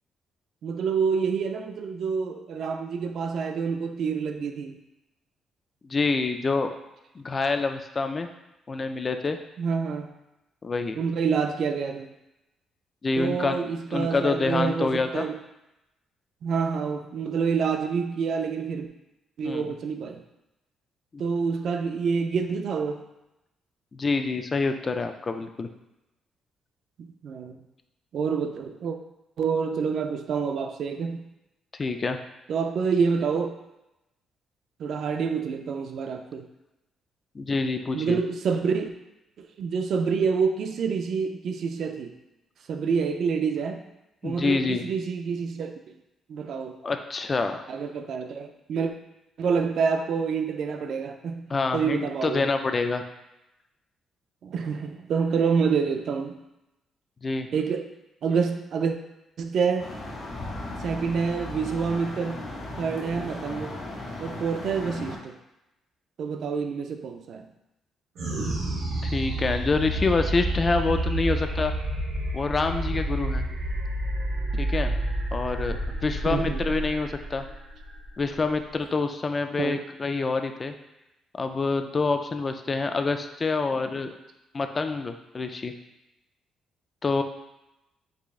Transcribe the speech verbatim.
मतलब वो यही है ना, मतलब जो राम जी के पास आए थे उनको तीर लग गई थी। जी, जो घायल अवस्था में उन्हें मिले थे, हाँ हाँ। वही। उनका इलाज किया गया था। जी, तो उनका इसका उनका तो शायद देहांत हो हो गया सकता था। है। हाँ हाँ, वो मतलब इलाज भी किया लेकिन फिर भी वो हम्म। बच नहीं पाए। तो उसका ये गिद्ध था वो। जी जी, सही उत्तर है आपका, बिल्कुल। हाँ। और बताओ। और चलो मैं पूछता हूँ अब आपसे एक। ठीक है। तो आप ये बताओ, थोड़ा हार्ड ही पूछ लेता हूँ इस बार आपसे। जी जी, पूछिए। मतलब सबरी, जो सबरी है वो किस ऋषि की शिष्य थी? सबरी है, एक लेडीज है। वो जी मतलब जी। किस ऋषि की शिष्य थी? बताओ। अच्छा। अगर पता है तो मेरे को लगता है आपको हिंट देना पड़ेगा हाँ, तभी बता हिंट तो पाओगे। देना पड़ेगा। तो करो, मैं दे देता हूँ। जी। एक अगस्त अगस्त्य है। सेकंड है विश्वामित्र। थर्ड है पतंग। और फोर्थ है वशिष्ठ। तो बताओ इनमें से कौन सा है? ठीक है, जो ऋषि वशिष्ठ है वो तो नहीं हो सकता, वो राम जी के गुरु हैं। ठीक है। और हम्म। विश्वामित्र भी नहीं हो सकता। विश्वामित्र तो उस समय पे हाँ। कहीं और ही थे। अब दो ऑप्शन बचते हैं, अगस्त्य और मतंग ऋषि। तो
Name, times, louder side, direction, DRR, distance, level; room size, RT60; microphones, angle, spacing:
voice 1, 0.6-4.8 9.6-10.1 11.0-12.1 13.2-15.3 16.4-18.9 19.4-20.2 21.2-23.0 27.0-27.6 28.1-29.0 29.4-31.2 32.5-33.6 34.8-36.5 37.9-38.9 39.4-42.1 42.7-43.8 44.2-45.7 46.3-46.8 47.7-48.9 49.4-51.5 51.7-52.5 54.4-56.4 57.5-57.8 58.2-58.9 59.4-59.9 60.8-62.4 62.8-63.8 64.2-65.3 66.2-67.5 76.3-76.6 79.6-79.8, right 5 dB, 65° right, 6 dB, 0.4 m, -27 dB
voice 2, 5.9-6.7 7.2-8.3 8.7-9.4 10.6-11.0 13.0-13.6 13.9-15.3 19.4-19.8 21.1-21.2 23.9-25.7 31.8-32.2 37.3-38.2 44.2-44.9 46.8-47.6 51.5-53.0 57.2-57.5 69.0-71.7 72.3-73.5 74.5-74.9 75.3-75.8 76.0-77.4 78.2-80.7 81.4-84.1 84.5-85.7 87.0-87.2, left 3 dB, 35° left, 7 dB, 0.4 m, -26 dB
sound 1, 59.8-65.2, left 2 dB, 55° left, 1.5 m, -36 dB
sound 2, 68.2-78.8, right 1 dB, 85° right, 1.0 m, -29 dB
4.9 x 3.5 x 2.4 m, 0.93 s
cardioid pair, 90°, 0 cm